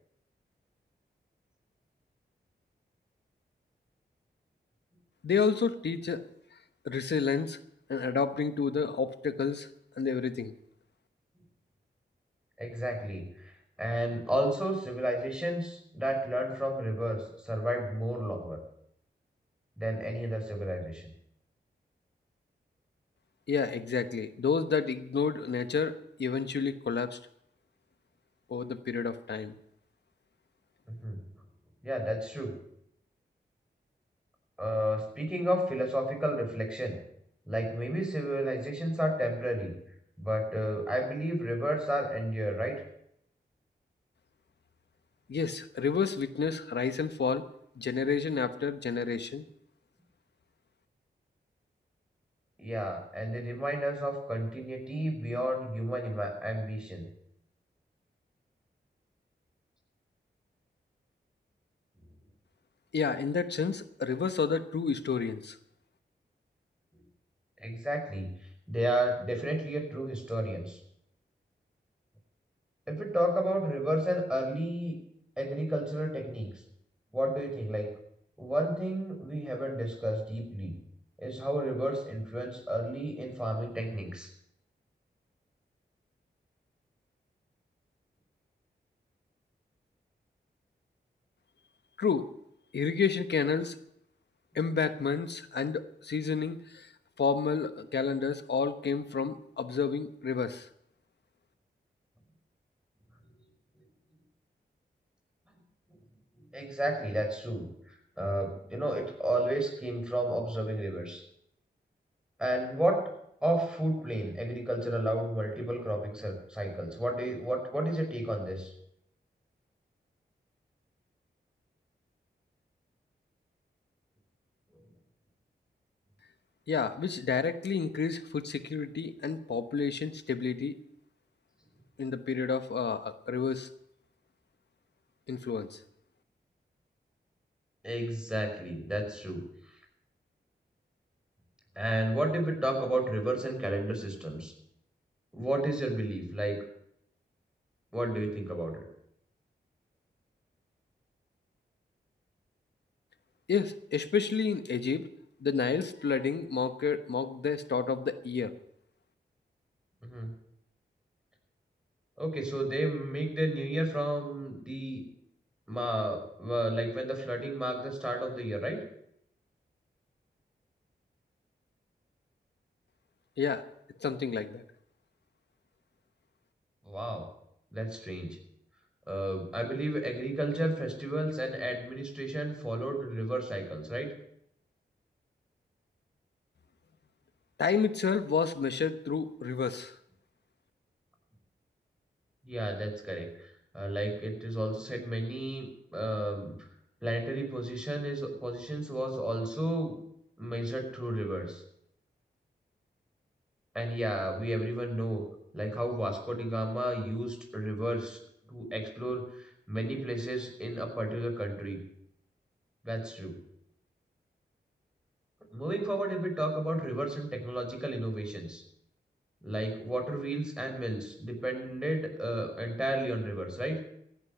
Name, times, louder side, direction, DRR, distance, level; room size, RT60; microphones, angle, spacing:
voice 1, 5.2-6.2 6.8-7.6 7.9-9.7 10.0-10.5 23.5-27.2 28.5-29.5 45.3-47.4 47.8-49.4 62.9-65.6 92.0-92.3 92.7-93.8 94.5-96.9 97.2-100.7 126.7-130.7 132.0-133.7 135.3-135.8 153.5-155.1 155.4-158.5 173.4-173.6 174.0-174.6 187.6-190.0, left 5 dB, 70° left, 11 dB, 1.1 m, -30 dB
voice 2, 12.6-13.5 13.8-18.6 19.8-21.1 30.9-31.2 31.8-32.5 34.6-37.0 37.5-39.7 40.2-42.8 52.6-57.1 67.6-68.3 68.7-70.8 72.9-75.0 75.4-76.5 77.1-77.9 78.4-80.8 81.2-84.3 106.5-111.2 112.4-113.1 113.4-118.7 137.8-139.4 141.8-144.5 145.3-146.6 147.9-148.8 160.0-160.3 162.2-165.0 165.7-168.8 176.8-177.3 177.7-178.4 179.1-184.1 192.4-196.5 197.0-200.0 200.4-201.6 203.7-205.2 205.5-208.2 208.5-211.8 212.8-213.4 215.5-218.6 219.4-223.8, right 1 dB, 5° right, 3 dB, 5.6 m, -32 dB
15.5 x 11.0 x 7.1 m, 0.73 s
cardioid pair, 60°, 18 cm